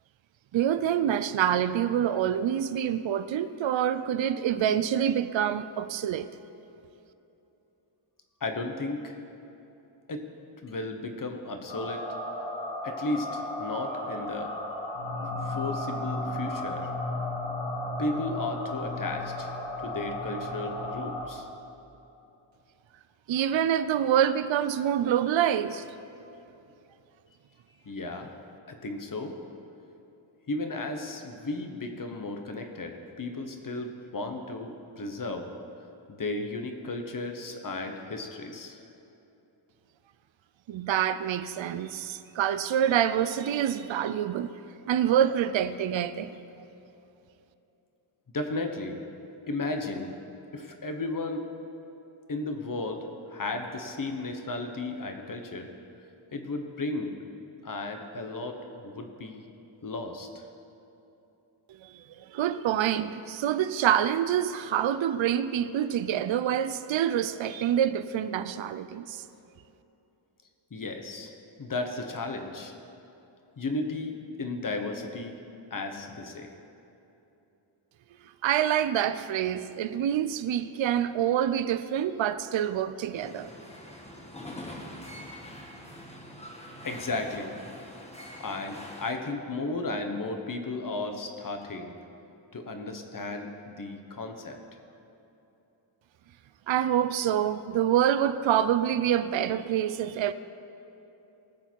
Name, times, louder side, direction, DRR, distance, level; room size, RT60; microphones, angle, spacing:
voice 1, 0.5-6.3 23.3-25.8 40.7-44.5 44.9-46.3 61.8-69.2 78.4-83.5 96.7-100.3, right 10 dB, 70° right, 12 dB, 0.5 m, -26 dB
voice 2, 8.4-9.2 10.1-10.3 10.6-12.0 12.8-14.5 15.4-16.9 18.0-21.5 27.8-28.3 28.7-29.3 30.5-35.5 36.1-38.8 48.3-49.0 49.5-50.1 50.5-51.5 52.3-55.7 56.3-57.2 57.6-59.4 59.8-60.5 70.7-71.3 71.6-72.7 73.6-75.4 75.7-76.5 86.8-87.6 88.4-91.9 92.5-94.6, left 2 dB, 40° left, 4 dB, 1.1 m, -34 dB
sound 1, 11.7-21.3, left 1 dB, 70° left, 1.7 m, -34 dB
sound 2, 83.1-89.1, left 1 dB, 15° left, 1.3 m, -44 dB
19.0 x 8.2 x 4.6 m, 2.9 s
wide cardioid pair, 180°, 49 cm